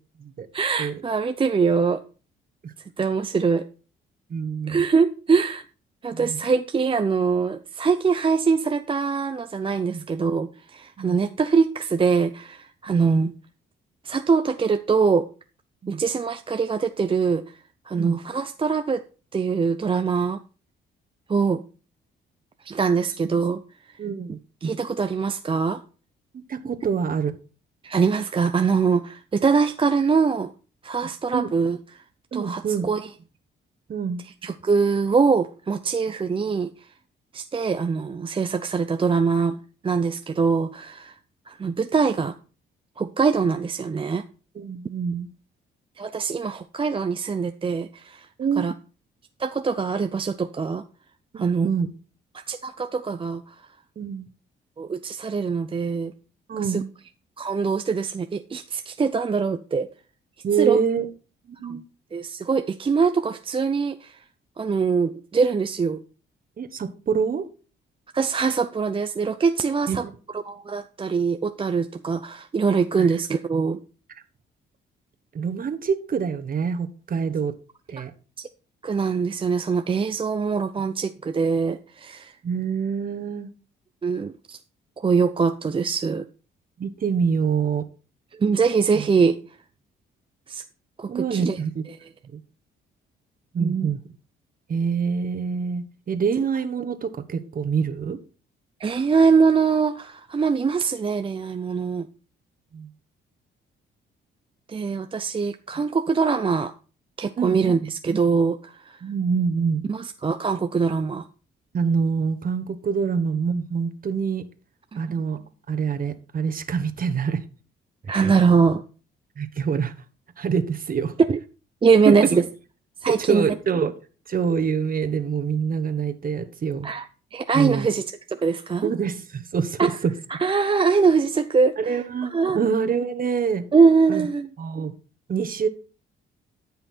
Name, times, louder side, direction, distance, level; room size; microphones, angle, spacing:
voice 1, 0.5-2.0 3.0-3.6 4.7-5.6 6.0-13.3 14.0-15.3 15.9-17.5 17.9-19.0 19.3-20.4 21.3-21.6 22.6-23.6 24.6-25.8 27.8-30.5 30.8-31.8 32.3-33.1 34.4-36.7 37.3-39.6 39.8-41.2 41.5-42.3 43.0-44.2 46.0-48.3 48.6-48.7 49.4-50.8 51.4-51.7 52.3-53.5 54.8-56.1 56.7-56.8 57.4-59.9 60.6-60.8 61.6-61.8 62.1-64.2 64.6-66.0 68.1-70.0 70.3-73.8 78.0-78.1 78.4-78.5 78.8-82.3 84.0-84.6 85.0-86.3 88.3-89.4 90.5-90.6 91.0-91.6 93.6-93.9 98.8-102.1 104.7-106.7 107.2-109.0 109.9-111.2 114.9-115.0 118.1-118.8 121.3-121.4 121.8-122.5 123.0-123.5 126.8-128.9 129.8-130.0 130.3-132.0 132.3-132.6 133.7-134.5, right 5 dB, 25° right, 0.6 m, -23 dB
voice 2, 4.3-4.8 6.1-6.4 9.8-10.0 11.0-11.2 12.9-13.0 15.8-16.0 17.9-18.2 24.0-24.4 26.5-27.4 31.3-31.5 32.3-32.9 33.9-34.2 44.5-45.3 48.4-48.7 51.3-51.9 54.0-54.3 56.5-56.9 60.4-61.1 61.6-61.8 66.6-67.4 69.9-70.1 73.0-73.1 75.3-77.6 77.9-78.1 82.4-83.5 86.8-87.8 88.9-89.1 91.1-91.8 92.3-92.4 93.5-94.0 94.7-98.2 102.7-102.9 107.4-107.6 109.0-109.8 111.7-114.4 115.0-117.4 118.1-118.2 119.4-119.9 120.4-121.1 122.0-122.1 123.1-123.9 124.3-126.9 127.5-127.9 128.8-130.1 131.8-133.6 134.1-134.3 134.6-134.9 135.3-135.7, right 6 dB, 45° right, 1.3 m, -25 dB
13.5 x 5.7 x 4.5 m
cardioid pair, 90°, 20 cm